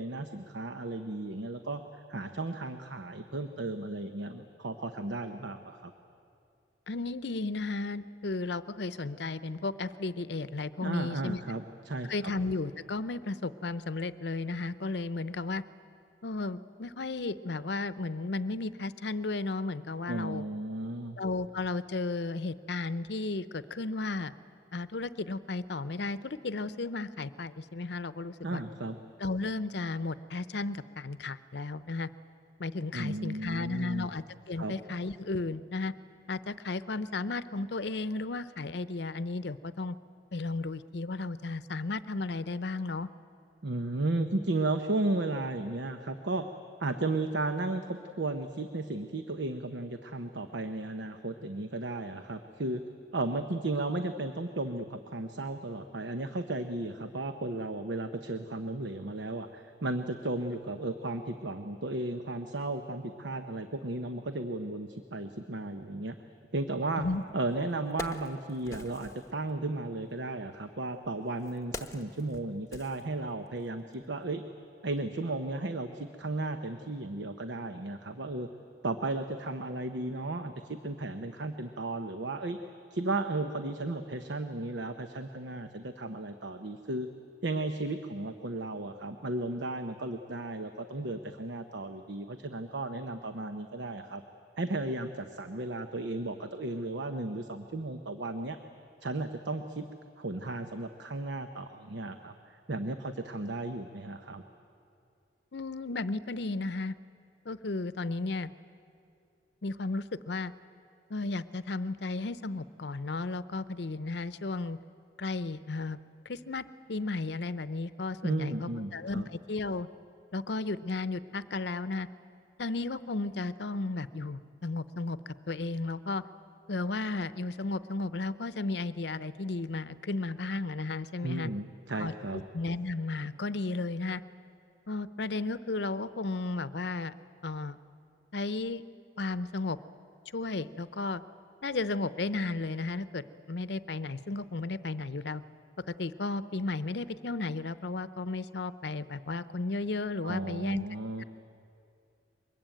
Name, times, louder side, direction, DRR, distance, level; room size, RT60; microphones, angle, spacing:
voice 1, 0.0-1.8 2.1-5.9 10.8-12.3 20.1-21.2 28.4-29.0 32.9-34.1 34.6-34.8 43.6-46.5 46.8-52.8 53.1-66.1 66.5-67.1 67.3-74.4 74.8-78.5 78.8-82.6 82.9-87.1 87.4-94.2 94.6-98.6 99.0-99.9 100.2-104.4 118.2-119.3 131.2-132.4 150.2-151.2, right 2 dB, 80° right, 8 dB, 0.9 m, -34 dB
voice 2, 6.9-11.4 12.1-15.6 16.2-20.4 21.2-24.3 24.7-28.6 29.2-32.1 32.6-35.9 36.3-40.0 40.3-43.1 67.0-67.2 105.5-106.9 107.4-108.5 109.6-110.5 111.1-114.8 115.2-116.0 116.3-119.9 120.3-122.1 122.6-126.2 126.7-131.5 131.9-132.1 132.5-134.2 134.9-137.1 137.4-137.8 138.3-138.8 139.2-139.8 140.3-141.2 141.6-145.4 145.9-150.9 151.2-151.3, left 3 dB, 70° left, 15 dB, 0.7 m, -34 dB
Wood, 67.1-67.2 67.7-69.3 70.3-73.6 73.9-74.1, left 2 dB, 15° left, 0.9 m, -44 dB
23.5 x 21.5 x 9.1 m, 2.5 s
head